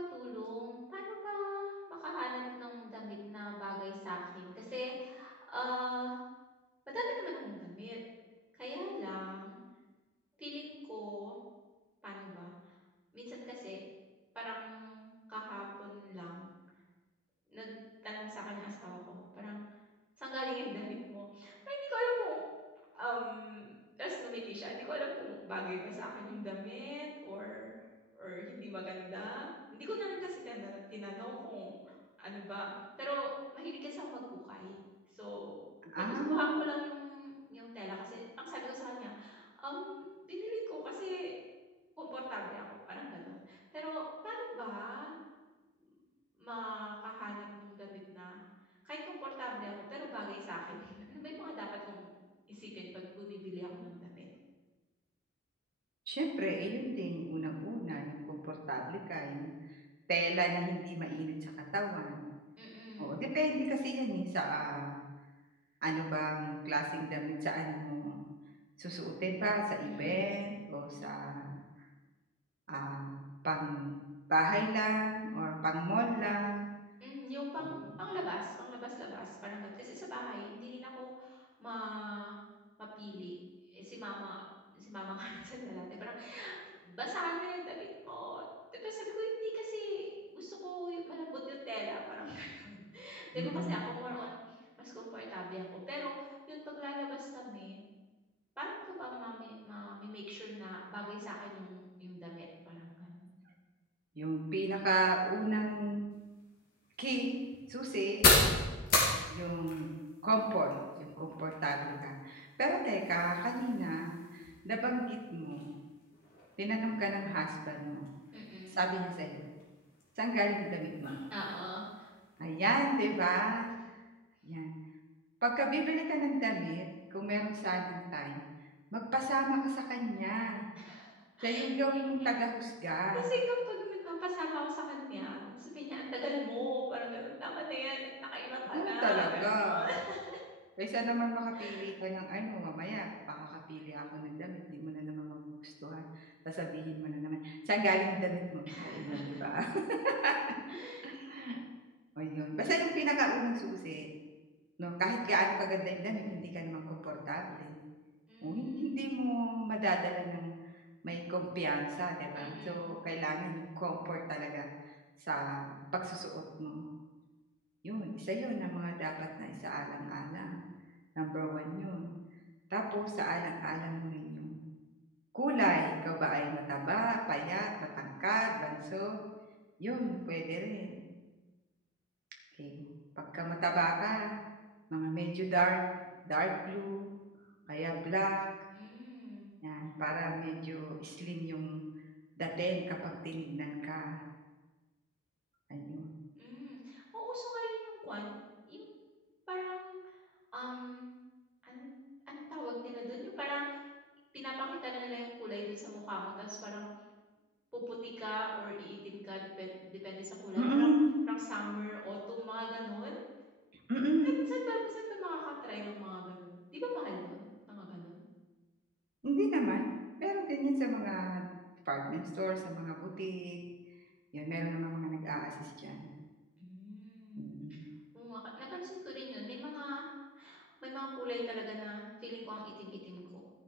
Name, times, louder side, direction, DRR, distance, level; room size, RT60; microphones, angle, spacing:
voice 1, 0.0-6.2 6.9-8.0 8.6-9.6 10.4-11.3 12.0-12.5 13.1-13.8 14.3-16.5 17.5-17.8 18.0-19.7 20.2-22.4 22.9-23.7 24.0-27.9 28.1-32.7 33.0-34.8 35.2-35.6 35.9-41.3 42.0-45.2 46.4-48.4 48.8-52.1 52.5-54.3 62.6-63.2 69.8-70.2 77.0-82.4 83.0-83.3 83.7-84.4 84.7-88.4 88.8-97.8 98.6-103.3 118.3-118.8 121.3-122.1 130.7-131.7 132.2-132.3 133.1-140.4 141.5-141.9 148.7-149.6 150.7-151.1 158.3-159.0 162.3-162.9 188.7-189.5 196.4-198.4 198.7-199.0 199.5-200.2 200.5-201.1 201.7-201.9 202.3-203.9 204.3-206.9 207.7-210.9 211.3-213.2 214.2-218.2 226.6-227.8 228.1-233.4, equal, 5° right, -6 dB, 4.5 m, -42 dB
voice 2, 35.9-36.6 56.1-59.5 60.1-62.2 63.0-65.0 65.8-68.2 68.8-71.6 72.7-76.7 77.6-77.7 93.4-93.8 104.2-106.1 107.0-107.4 107.7-108.2 109.3-115.7 116.6-118.1 118.8-119.5 120.2-121.2 122.4-123.7 124.4-124.7 125.4-128.4 128.9-130.7 131.4-133.3 138.7-139.9 140.8-150.4 151.0-151.6 152.2-154.1 154.8-157.8 158.4-160.5 161.0-164.7 165.3-166.9 167.8-170.6 171.2-172.1 172.7-174.6 175.3-179.2 179.8-181.0 182.6-182.9 183.2-184.4 184.9-185.8 186.2-187.1 187.7-188.5 189.6-191.8 192.4-194.2 195.7-196.1 210.6-211.1 213.9-214.3 219.2-219.9 220.2-221.5 221.9-223.6 224.3-226.1 227.4-227.9, right 1 dB, 50° right, 1 dB, 1.9 m, -34 dB
sound 1, 106.1-123.7, left 2 dB, 50° left, 3.2 m, -37 dB
14.5 x 10.0 x 4.6 m, 1.2 s
head